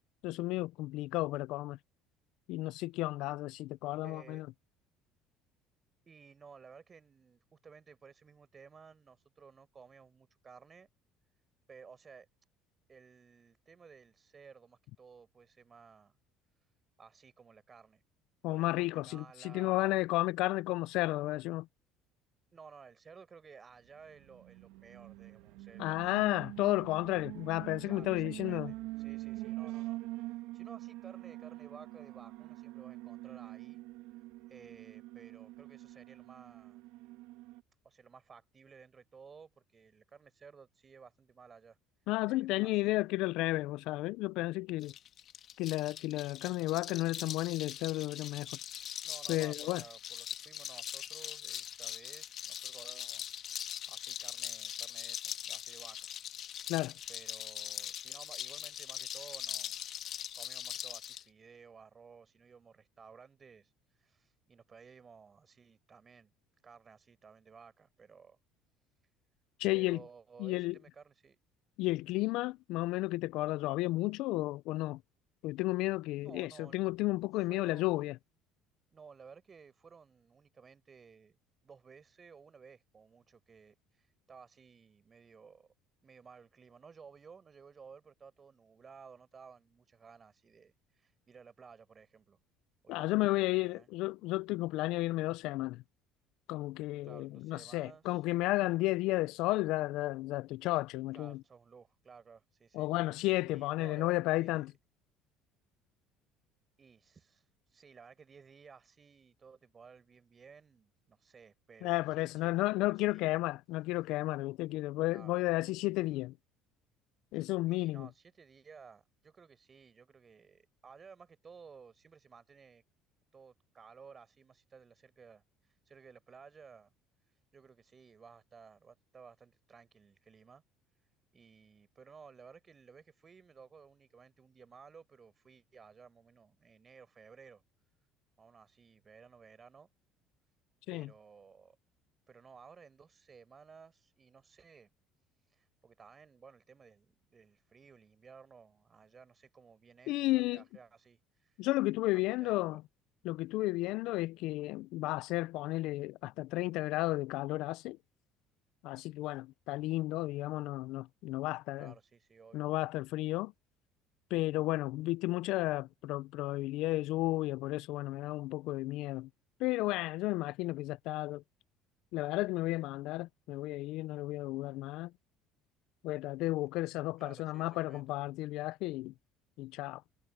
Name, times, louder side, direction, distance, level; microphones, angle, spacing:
voice 1, 0.2-1.8 2.5-4.5 18.4-21.7 25.8-28.7 42.1-44.9 45.6-48.5 49.3-49.8 56.7-56.9 69.6-70.0 70.4-70.7 71.8-75.0 75.4-78.2 92.9-95.8 96.5-101.4 102.7-104.7 111.8-116.3 117.3-118.1 140.9-141.1 150.1-150.6 151.6-152.8 153.2-158.0 158.8-161.9 162.5-163.5 164.3-169.3 169.6-171.4 172.1-175.1 176.0-179.1 179.6-180.0, left 19 dB, 75° left, 0.4 m, -33 dB
voice 2, 4.0-4.4 6.1-10.9 11.7-12.3 12.9-16.1 16.6-18.0 18.5-20.0 22.5-26.3 27.9-33.8 34.1-36.8 37.8-41.8 42.3-43.0 49.0-53.3 53.9-56.1 57.1-59.8 60.3-66.3 66.6-68.4 69.7-71.4 76.1-76.8 77.3-78.1 78.9-81.4 81.6-85.7 86.0-92.4 92.8-93.9 97.0-98.3 101.1-102.9 103.4-104.7 106.8-113.3 115.1-115.3 117.3-122.8 123.3-126.9 127.2-130.6 131.3-137.6 138.4-139.9 140.9-141.8 142.3-144.9 145.4-151.7 152.1-152.6 161.8-162.6 177.2-178.0, right 5 dB, 30° right, 5.0 m, -56 dB
Alarm, 24.2-37.6, right 19 dB, 80° right, 1.4 m, -45 dB
sound 1, 44.8-61.2, left 10 dB, 55° left, 1.9 m, -42 dB
supercardioid pair, 100°, 0 cm